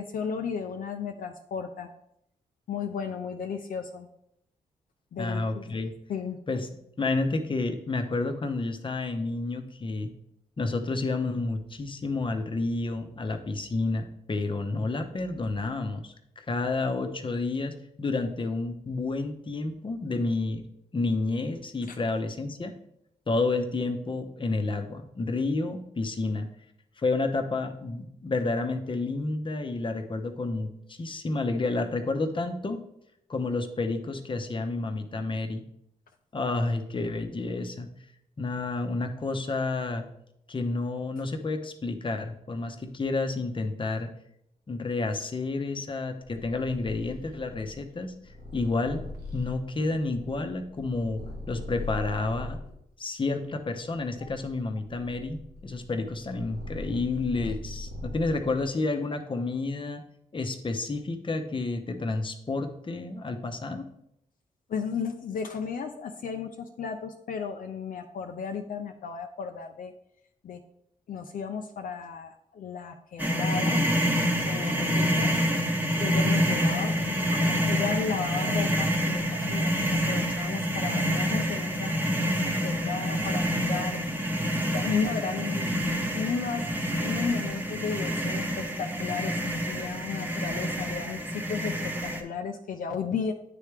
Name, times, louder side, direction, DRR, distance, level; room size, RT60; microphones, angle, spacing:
voice 1, 0.0-1.9 2.7-4.1 5.1-5.6 6.1-6.4 21.9-22.0 54.2-54.3 64.7-69.9 70.4-70.6 71.1-73.8 74.5-75.3 76.0-77.0 77.3-84.4 84.7-85.8 86.1-86.6 87.0-91.7 92.0-93.3, left 6 dB, 65° left, 4 dB, 0.5 m, -34 dB
voice 2, 5.2-5.9 6.5-10.1 10.6-20.6 20.9-22.7 23.3-26.5 27.0-32.8 33.3-35.6 36.3-37.9 38.4-40.1 40.5-44.1 44.7-48.1 48.5-49.0 49.3-51.2 51.5-52.6 53.0-60.0 60.3-63.9, left 3 dB, 35° left, 6 dB, 0.8 m, -30 dB
Purr, 46.2-52.7 53.4-58.6, left 2 dB, 85° right, 1.1 m, -40 dB
sound 1, 73.2-92.2, equal, 10° right, 1.0 m, -27 dB
9.3 x 3.3 x 3.2 m, 0.79 s
cardioid pair, 60°, 15 cm